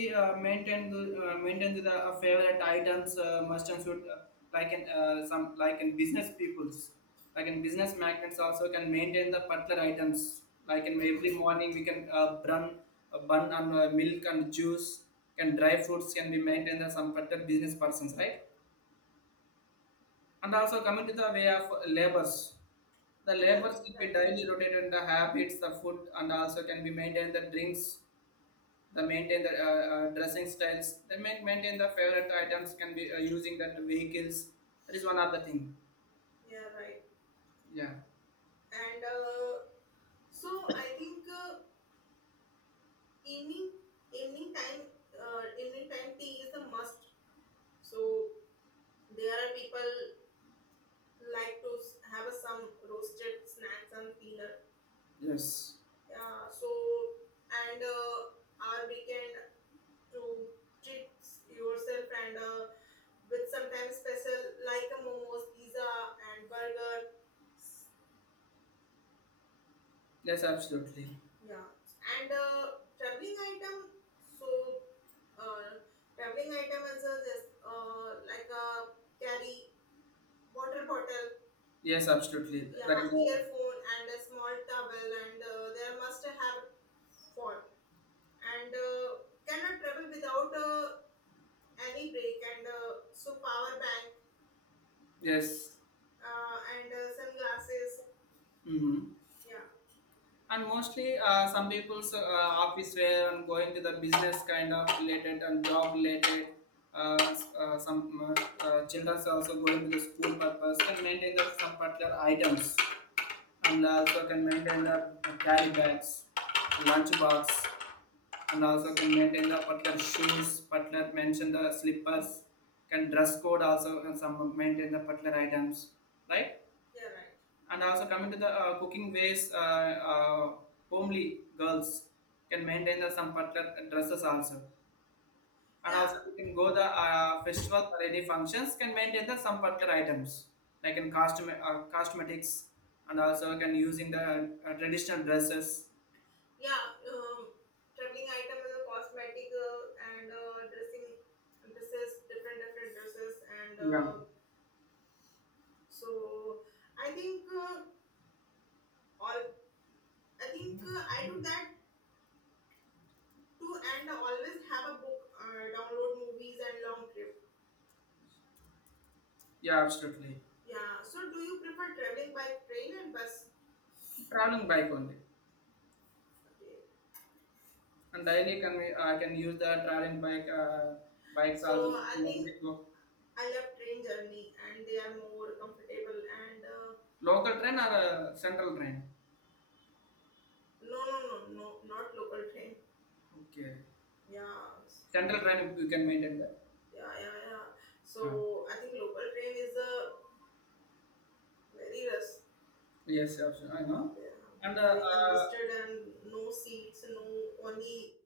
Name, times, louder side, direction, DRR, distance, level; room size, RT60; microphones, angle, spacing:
voice 1, 0.0-4.2 4.5-6.7 7.3-10.3 10.7-12.7 13.1-15.0 15.4-18.4 20.4-22.5 23.3-27.9 28.9-34.4 34.9-35.7 37.7-38.0 55.2-55.7 70.2-71.1 81.8-83.3 95.2-95.7 98.7-99.1 100.5-106.5 106.9-112.7 113.6-116.2 116.7-117.6 118.5-122.3 122.9-125.9 126.3-126.5 127.7-130.6 130.9-132.0 132.5-134.6 135.8-136.1 136.4-140.4 140.8-142.6 143.1-145.8 153.8-154.2 169.6-170.3 174.3-175.2 178.1-181.0 181.4-182.8 187.2-189.1 193.3-193.8 195.1-196.5 198.2-198.4 203.1-204.1 204.6-205.5, left 2 dB, 70° left, 3 dB, 1.9 m, -32 dB
voice 2, 36.4-36.9 38.7-39.6 40.3-41.6 43.2-43.7 44.1-44.8 45.1-46.9 47.9-48.2 49.1-50.1 51.2-54.5 56.1-57.1 57.5-58.3 58.6-59.4 60.1-60.5 60.8-63.0 63.2-67.0 71.4-71.7 72.0-73.8 74.4-74.8 75.4-75.8 76.2-78.8 79.2-79.6 80.5-81.3 82.7-86.6 87.1-87.6 88.4-89.2 89.5-90.9 91.8-94.1 96.2-97.9 99.4-99.7 115.5-115.7 118.7-118.8 126.9-127.3 135.9-136.1 146.6-147.5 147.9-151.1 151.6-154.2 155.9-156.5 157.0-157.8 159.2-159.5 160.4-161.7 163.6-167.3 170.6-173.4 174.0-174.2 176.6-176.8 181.2-181.4 181.7-182.4 183.4-186.9 190.8-192.7 194.3-195.0 196.9-200.2 201.7-202.3 204.1-208.1, left 1 dB, 15° left, -8 dB, 4.1 m, -40 dB
sound 1, 104.1-104.4 104.9-105.2 105.6-105.9 106.2-106.5 107.2-107.4 108.4-108.7 109.4-110.0 110.2-110.5 110.8-111.0 111.4-111.7 112.4-113.3 113.6-114.1 114.5-115.0 115.2-115.9 116.4-117.9 118.3-118.6 119.0-120.4, left 5 dB, 40° left, 2.2 m, -32 dB
10.0 x 8.4 x 3.2 m, 0.43 s
head